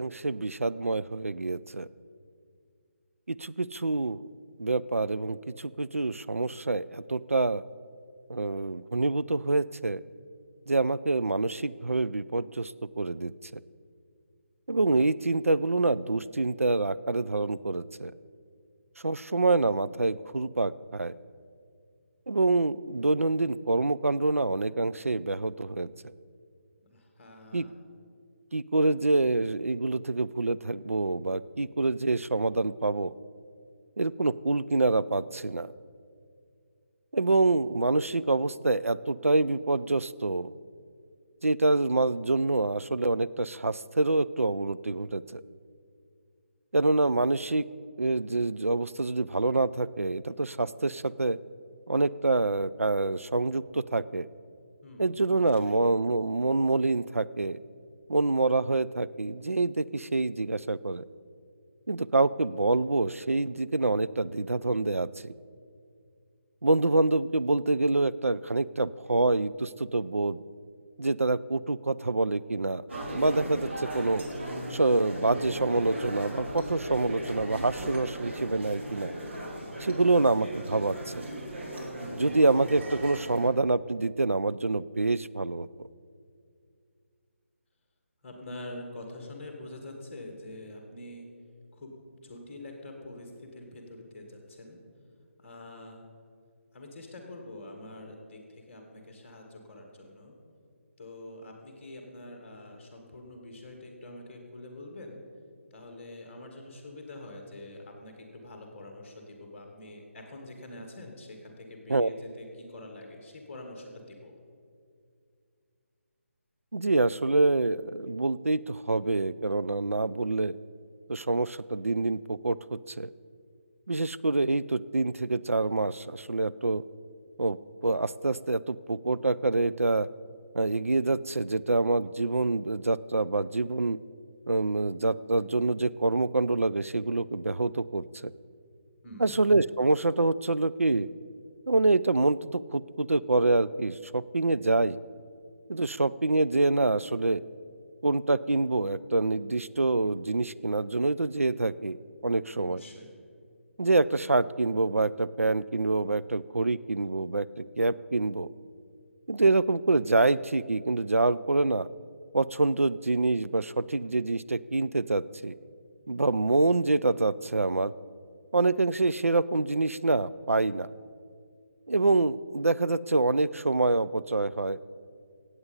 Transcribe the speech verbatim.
অংশে বিষাদময় হয়ে গিয়েছে। কিছু কিছু ব্যাপার এবং কিছু কিছু সমস্যায় এতটা আ ঘনীভূত হয়েছে যে আমাকে মানসিকভাবে বিপর্যস্ত করে দিচ্ছে এবং এই চিন্তাগুলো না দুশ্চিন্তার আকারে ধারণ করেছে। সবসময় না মাথায় ঘুরপাক খায় এবং দৈনন্দিন কর্মকাণ্ড না অনেকাংশেই ব্যাহত হয়েছে। কি, হ্যাঁ, কি করে যে এগুলো থেকে ভুলে থাকবো বা কি করে যে সমাধান পাবো এর কোনো কূল কিনারা পাচ্ছি না এবং মানসিক অবস্থা এতটাই বিপর্যস্ত যে এটার মাঝ জন্য আসলে অনেকটা স্বাস্থ্যেরও একটু অবনতি ঘটেছে। কেননা মানসিক এ যে যে অবস্থা যদি ভালো না থাকে এটা তো স্বাস্থ্যের সাথে অনেকটা কা সংযুক্ত থাকে। হুম, এর জন্য না ম অবশ্যই। ম মন মলিন থাকে, মন মরা হয়ে থাকি। যেই দেখি সেই জিজ্ঞাসা করে। কিন্তু কাউকে বলবো সেই দিকে না অনেকটা দ্বিধাদ্বন্দ্বে আছি। বন্ধু-বান্ধবকে বলতে গেলেও একটা খানিকটা ভয়, ইতস্তত বোধ যে তারা কটু কথা বলে কিনা বা দেখা যাচ্ছে কোনো স বাজে সমালোচনা বা কঠোর সমালোচনা বা হাস্যরস হিসেবে নেয় কিনা সেগুলোও না আমাকে ভাবাচ্ছে। যদি আমাকে একটা কোনো সমাধান আপনি দিতেন আমার জন্য বেশ ভালো হতো। আপনার কথা শুনে বোঝা যাচ্ছে যে আপনি খুব জটিল একটা পরিস্থিতির ভেতর দিয়ে যাচ্ছেন। আ আমি চেষ্টা করব আমার দিক থেকে আপনাকে সাহায্য করার জন্য। তো আপনি কি আপনার আ সম্পূর্ণ বিষয়টা একটু আমাকে খুলে বলবেন? তাহলে আমার জন্য সুবিধা হয় যে আপনাকে একটু ভালো পরামর্শ দিব বা আপনি এখন যেখানে আছেন সেখান থেকে হ্যাঁ, বেরিয়ে যেতে কি করা লাগে সেই পরামর্শটা দিব। জি আসলে বলতেই তো হবে। কেননা না বললে তো সমস্যাটা দিন, দিন প্রকট হচ্ছে। বিশেষ করে এই তো তিন থেকে চার মাস আসলে এত ও প আস্তে, আস্তে এত প্রকট আকারে এটা আ এগিয়ে যাচ্ছে যেটা আমার জীবন যাত্রা বা জীবন আম যাত্রার জন্য যে কর্মকাণ্ড লাগে সেগুলোকে ব্যাহত করছে। হুম, আসলে সমস্যাটা হচ্ছে হলো কি, মানে এটা মনটা তো খুঁতখুঁতে করে আরকি। শপিং এ যাই, কিন্তু শপিং এ যেয়ে না আসলে কোনটা কিনবো একটা নির্দিষ্ট জিনিস কেনার জন্যই তো যেয়ে থাকি অনেক সময়। অবশ্যই। যে একটা শার্ট কিনবো বা একটা প্যান্ট কিনবো বা একটা ঘড়ি কিনবো বা একটা ক্যাপ কিনবো। কিন্তু এরকম করে যাই ঠিকই কিন্তু যাওয়ার পরে না পছন্দের জিনিস বা সঠিক যে জিনিসটা কিনতে চাচ্ছি বা মন যেটা চাচ্ছে আমার অনেকাংশেই সেরকম জিনিস না পাই না এবং দেখা যাচ্ছে অনেক সময় অপচয় হয়।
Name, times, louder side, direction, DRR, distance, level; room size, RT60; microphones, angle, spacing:
voice 1, 0.0-1.9 3.3-4.3 4.6-7.6 8.3-10.0 10.7-13.3 14.7-18.1 19.0-21.1 22.3-26.1 27.5-27.7 28.5-33.1 34.0-35.7 37.1-40.5 41.4-45.4 46.7-47.6 48.0-51.4 51.9-54.3 55.0-57.6 58.1-61.0 61.9-65.3 66.6-70.4 71.0-72.8 73.1-74.2 74.7-79.1 79.8-81.0 82.1-85.7 111.9-112.1 116.7-120.6 121.1-123.1 123.9-126.8 127.4-127.6 127.8-130.1 130.5-134.0 134.5-138.3 139.2-141.1 141.7-145.0 145.7-147.4 148.0-152.0 152.2-152.8 153.8-157.5 157.8-158.5 159.3-161.9 162.3-165.5 166.1-167.9 168.5-170.9 171.9-174.8, right 2 dB, 80° right, 15 dB, 0.4 m, -26 dB
voice 2, 26.9-27.7 54.8-55.4 55.7-55.8 81.9-82.4 88.2-91.3 91.7-94.8 95.4-96.1 96.7-100.4 101.0-105.2 105.7-114.3 139.0-139.4 152.6-153.1, left 1 dB, 20° left, 2 dB, 1.8 m, -45 dB
sound 1, 72.9-83.5, right 1 dB, 55° right, 2.6 m, -37 dB
17.0 x 8.0 x 5.4 m, 2.3 s
figure-of-eight pair, 150°, 7 cm